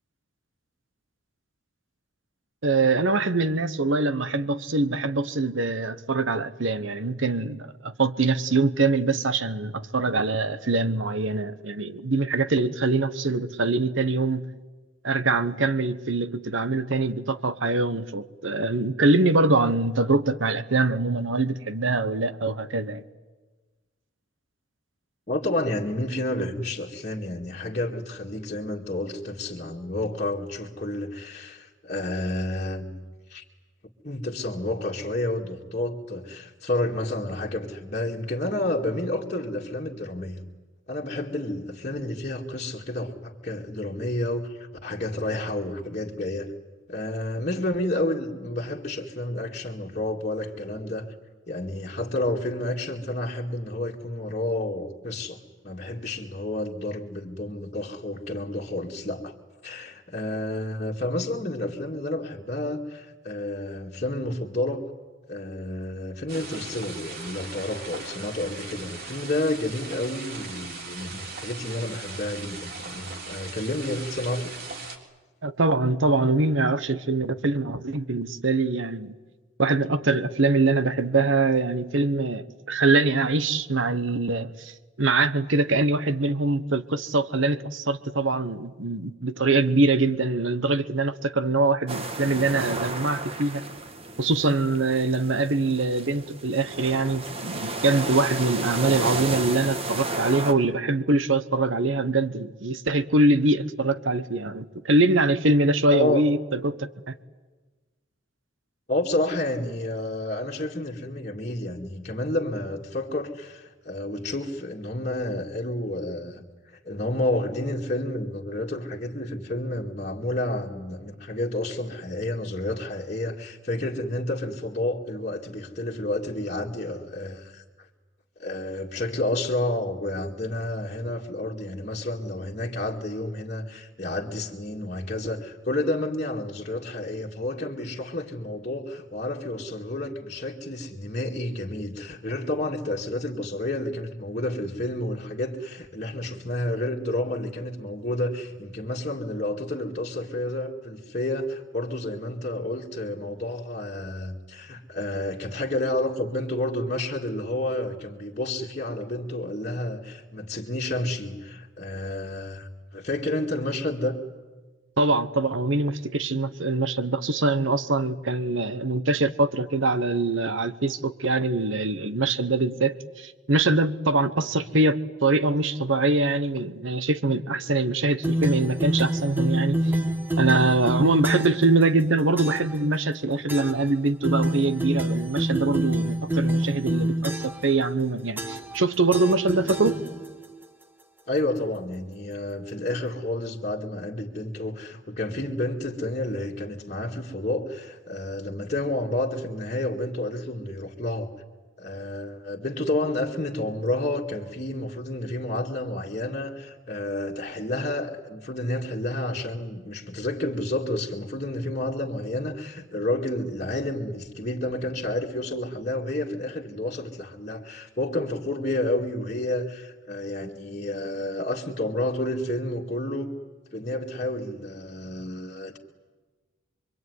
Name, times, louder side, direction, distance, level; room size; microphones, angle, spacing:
voice 1, 2.6-14.5 15.0-23.0 75.4-79.1 79.6-93.6 94.2-107.1 165.0-179.8 180.4-190.0, right 3 dB, 90° right, 1.2 m, -23 dB
voice 2, 25.3-33.0 33.3-33.4 34.0-40.4 40.9-46.5 46.9-51.1 51.5-59.3 59.6-64.8 65.3-74.5 105.9-106.2 108.9-116.4 116.9-127.6 128.4-164.2 191.3-201.3 201.8-223.3 223.7-225.8, left 1 dB, 40° left, 2.2 m, -30 dB
sound 1, 66.3-75.0, right 3 dB, 55° right, 3.7 m, -39 dB
sound 2, 91.9-100.5, right 2 dB, 30° right, 1.7 m, -33 dB
sound 3, 178.2-181.7 182.4-182.8 183.5-183.9 184.2-187.7 188.4-188.8 189.1-190.4, right 1 dB, 10° right, 1.4 m, -27 dB
26.0 x 24.0 x 9.6 m
head